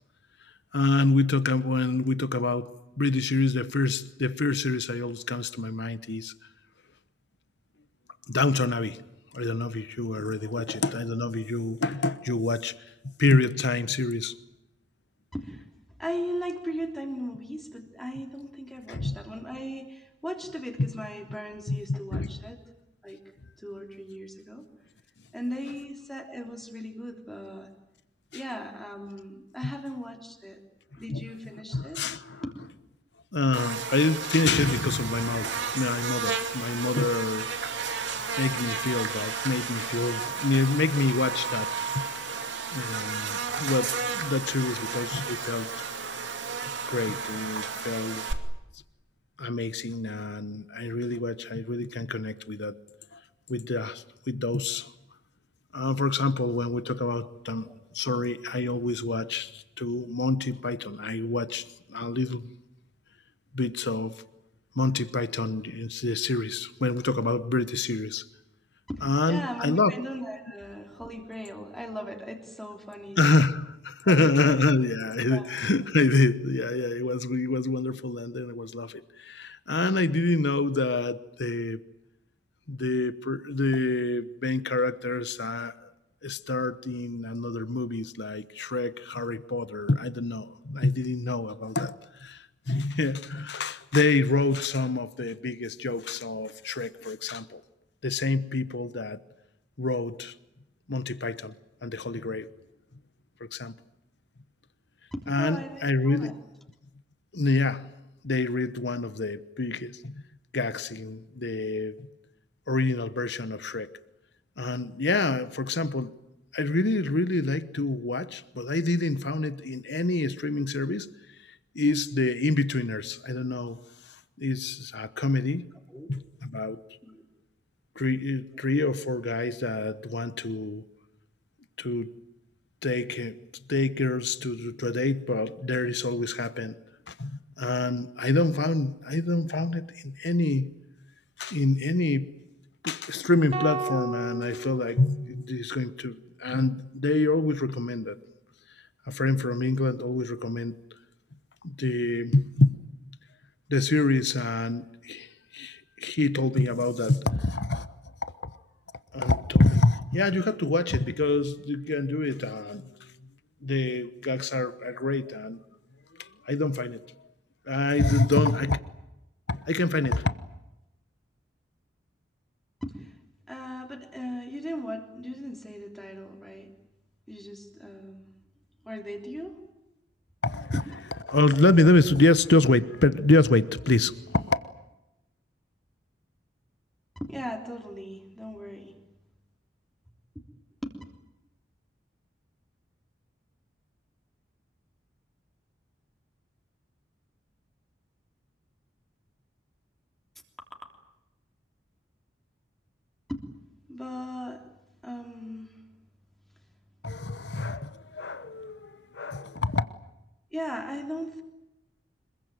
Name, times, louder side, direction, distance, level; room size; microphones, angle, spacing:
voice 1, 0.7-6.3 8.3-9.0 9.3-12.7 13.0-14.3 18.9-19.2 20.8-20.9 21.7-22.4 28.3-28.4 29.6-29.7 31.1-31.3 31.7-32.4 33.3-37.5 38.4-42.1 42.7-45.7 46.9-48.3 49.4-52.8 53.1-53.2 53.5-54.9 55.7-57.7 57.9-62.5 63.5-64.1 64.8-68.3 69.0-69.9 73.2-81.8 82.7-85.9 86.2-91.9 92.2-97.6 98.0-99.2 99.8-100.3 100.9-101.5 101.8-102.5 103.4-103.7 105.3-106.4 107.3-107.9 108.2-110.2 110.5-112.1 112.7-113.9 114.6-116.1 116.5-121.1 121.7-123.8 124.4-125.7 126.1-126.8 128.0-130.8 131.8-132.1 132.8-133.4 133.7-136.7 137.1-140.7 141.4-142.3 142.8-148.2 149.1-150.8 151.6-152.8 153.7-157.9 158.4-158.5 159.1-163.1 163.6-165.6 166.2-167.0 167.7-168.8 169.5-170.3 180.4-180.8 181.2-184.6 207.0-209.8, left 3 dB, 70° left, 1.1 m, -27 dB
voice 2, 15.3-15.6 16.0-22.6 23.0-23.2 23.6-24.6 25.3-27.7 28.3-30.6 31.0-32.0 32.4-32.6 57.6-57.7 58.0-58.2 58.7-58.8 68.9-73.2 74.0-74.5 75.3-75.5 105.1-106.3 125.9-126.1 127.0-127.2 172.8-173.1 173.5-176.7 177.3-178.3 178.8-179.6 187.2-189.0 190.3-190.4 190.8-191.0 203.3-203.4 203.9-204.6 205.0-205.8 207.6-207.9 210.5-211.4, equal, ahead, 3.4 m, -38 dB
Buzz, 33.5-48.3, right 5 dB, 85° right, 2.7 m, -33 dB
sound 1, 143.5-145.8, right 4 dB, 35° right, 2.3 m, -34 dB
26.5 x 22.0 x 9.1 m
head